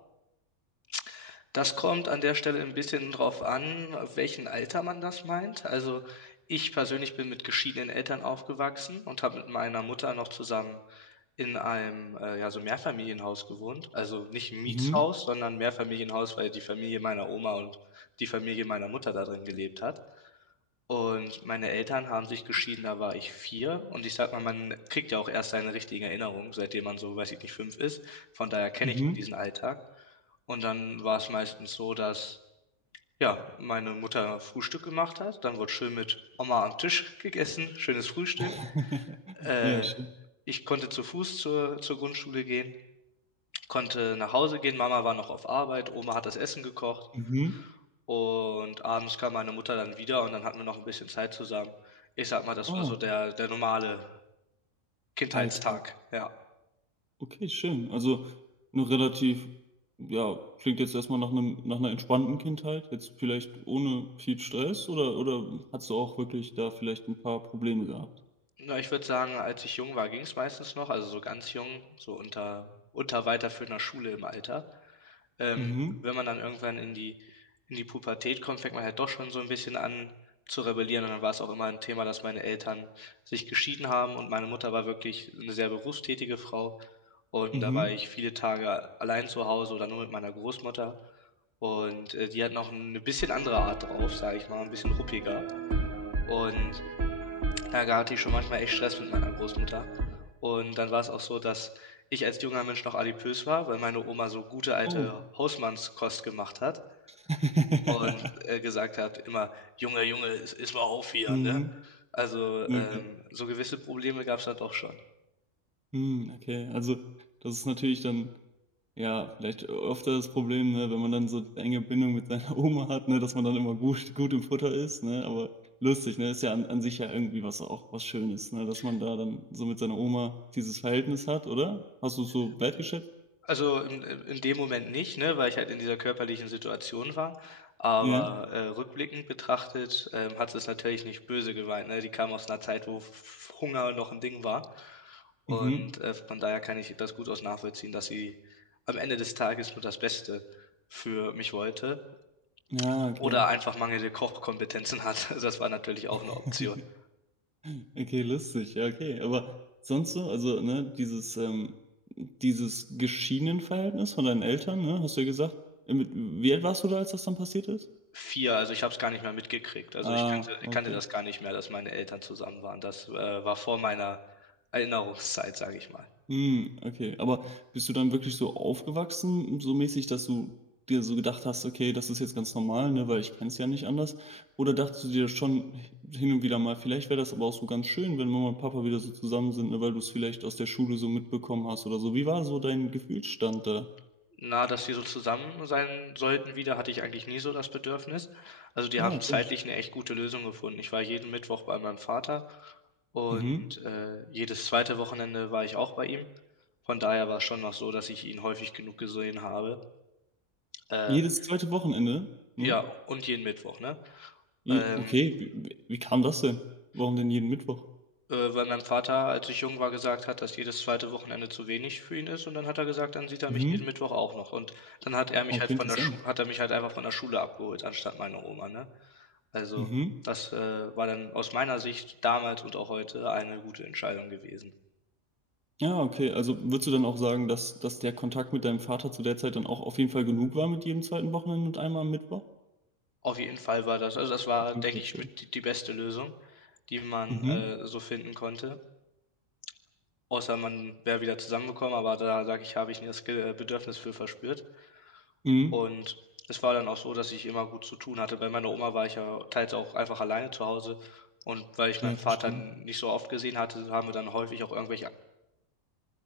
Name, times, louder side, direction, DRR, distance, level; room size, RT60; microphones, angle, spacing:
voice 1, 0.9-19.9 20.9-30.1 30.5-32.4 33.2-39.0 39.4-40.0 40.5-42.7 43.5-47.1 47.5-47.6 48.1-54.2 55.2-56.3 68.6-74.6 75.0-75.7 76.0-77.4 77.7-80.1 80.5-86.9 87.3-90.9 91.6-95.4 95.7-95.9 96.3-96.8 97.6-99.9 100.4-106.7 107.9-111.6 112.1-115.0 128.7-129.0 132.7-132.9 133.4-148.3 148.9-150.4 150.9-152.0 153.2-156.8 168.1-176.1 194.4-202.8 203.1-206.3 206.9-209.8 210.9-211.2 212.6-214.3 214.7-215.1 218.3-229.3 229.5-229.9 230.2-234.7 243.2-248.8 250.3-255.2 255.7-256.1 256.5-265.1, left 5 dB, 50° left, 10 dB, 1.7 m, -32 dB
voice 2, 14.7-15.0 28.8-29.2 38.4-40.1 47.1-47.5 52.7-53.0 55.3-55.8 57.2-58.3 58.7-59.5 60.0-68.1 75.6-75.9 87.5-87.9 104.8-105.1 107.3-108.3 111.3-111.7 112.7-113.0 115.9-117.0 117.4-118.3 119.0-125.5 125.8-133.0 138.0-138.3 145.5-145.8 152.7-153.4 156.1-156.8 157.6-159.5 159.8-161.7 162.2-165.5 165.9-167.8 170.0-170.8 176.3-180.5 180.9-193.9 199.0-199.4 203.3-203.6 211.1-212.3 212.6-212.7 214.7-216.6 216.9-217.8 223.5-223.8 225.5-226.2 229.8-230.1 235.8-242.4 244.7-244.8 247.3-247.6 255.4-255.7 262.0-262.2 262.5-262.6, right 1 dB, 5° right, 8 dB, 1.4 m, -30 dB
sound 1, 93.2-100.1, right 2 dB, 75° right, 4.8 m, -32 dB
27.0 x 20.5 x 9.4 m, 0.91 s
omnidirectional pair, 1.4 m